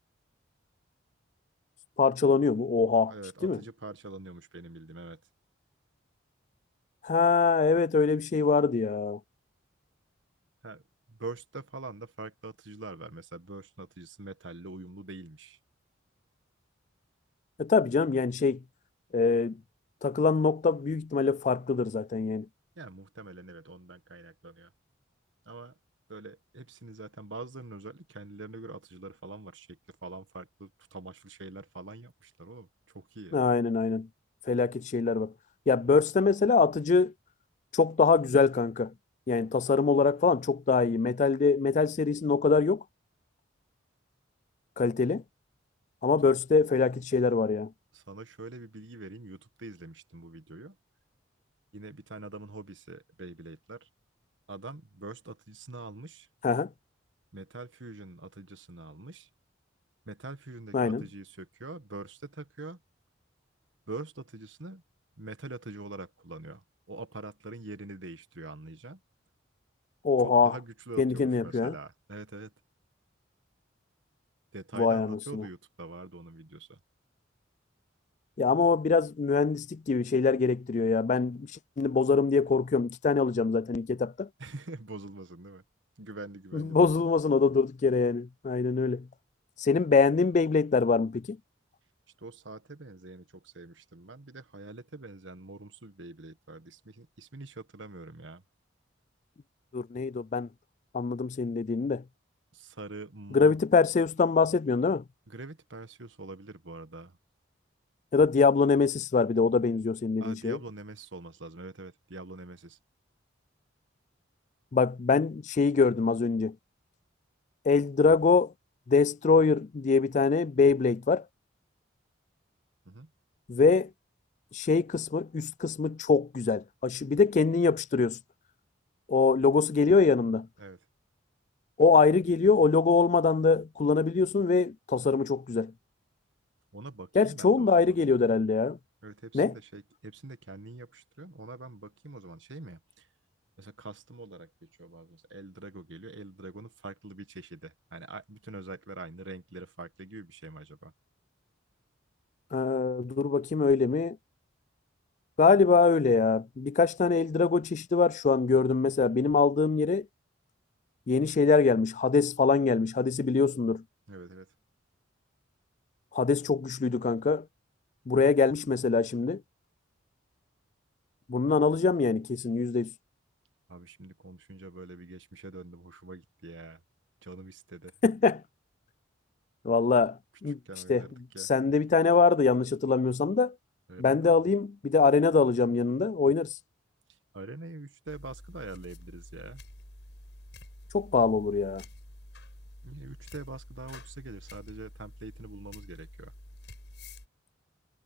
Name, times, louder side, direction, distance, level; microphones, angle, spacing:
voice 1, 2.0-3.1 3.4-3.6 7.0-9.2 17.6-18.6 19.1-19.6 20.0-22.5 33.3-34.1 34.5-35.3 35.7-37.1 37.7-38.9 39.3-42.8 44.8-45.2 46.0-47.7 56.4-56.7 60.7-61.0 70.0-70.6 71.0-71.7 74.8-75.4 78.4-81.5 81.8-84.3 86.5-89.0 89.6-91.4 99.7-100.5 100.9-102.0 103.3-105.0 108.1-110.6 114.7-116.5 117.7-118.5 118.9-121.2 123.5-123.9 124.5-128.2 129.1-130.5 131.8-135.7 137.2-138.8 139.3-139.5 152.5-154.2 155.4-160.1 161.1-163.8 166.1-167.4 168.1-169.4 171.3-172.9 178.0-178.4 179.6-180.6 180.9-181.0 181.4-183.5 184.0-186.5 190.9-191.8, left 4 dB, 40° left, 0.3 m, -24 dB
voice 2, 3.1-5.2 10.6-10.8 11.1-15.6 22.8-24.7 25.4-25.7 26.1-32.7 32.9-33.4 46.2-46.4 47.9-50.8 51.7-53.9 54.5-56.3 57.3-59.3 60.0-62.8 63.9-64.8 65.2-69.0 70.2-72.5 74.5-76.8 84.4-85.6 86.0-86.9 92.2-98.4 102.5-103.6 105.3-107.2 110.2-112.8 122.8-123.1 130.6-130.8 136.7-138.0 139.0-143.1 143.6-150.9 164.1-164.5 173.7-176.8 177.2-177.9 180.6-181.5 183.9-184.4 187.3-189.6 192.8-196.3, right 2 dB, 75° right, 1.4 m, -44 dB
sound 1, 188.1-197.3, left 1 dB, 65° left, 7.1 m, -48 dB
head